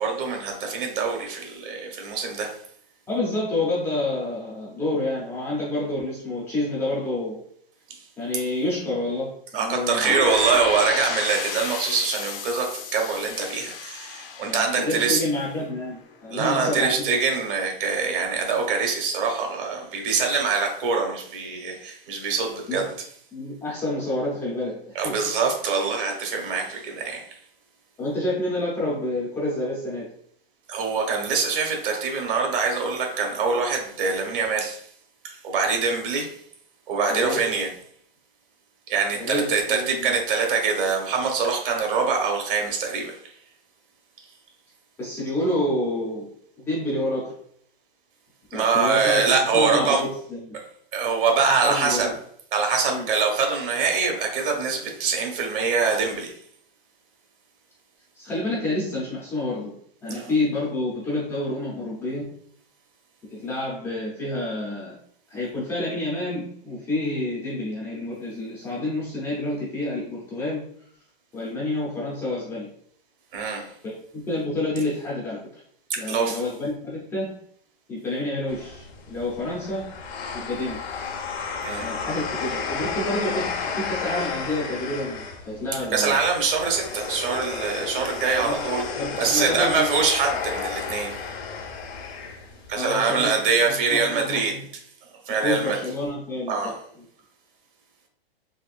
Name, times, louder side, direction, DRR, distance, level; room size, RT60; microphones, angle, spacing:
voice 1, 0.0-2.6 9.5-15.2 16.3-22.8 24.9-27.3 30.7-34.8 35.2-36.4 36.9-37.7 38.9-43.2 48.5-50.0 50.9-52.1 52.5-56.4 60.1-60.3 73.3-73.7 75.9-76.4 81.6-81.9 85.9-88.8 89.2-91.2 92.7-94.5 95.3-95.8 96.5-96.7, right 5 dB, 60° right, 2 dB, 1.4 m, -24 dB
voice 2, 3.1-7.4 8.2-10.1 14.4-17.1 22.7-22.9 23.3-25.2 28.0-30.1 37.1-37.4 39.2-40.1 45.0-46.3 46.6-47.3 48.5-50.6 51.6-52.1 52.9-53.1 58.2-59.7 60.0-62.3 63.3-65.0 65.3-70.6 71.3-72.7 73.8-75.4 76.0-77.4 77.9-79.9 80.3-80.8 81.8-86.2 88.4-88.6 89.0-89.9 92.8-93.4 93.6-94.6 95.3-96.7, left 2 dB, 10° left, -6 dB, 0.4 m, -28 dB
sound 1, 10.0-15.9, left 7 dB, 65° left, 0.7 m, -33 dB
sound 2, 78.5-92.7, left 5 dB, 80° left, 1.0 m, -33 dB
4.1 x 3.2 x 2.4 m, 0.64 s
supercardioid pair, 165°, 31 cm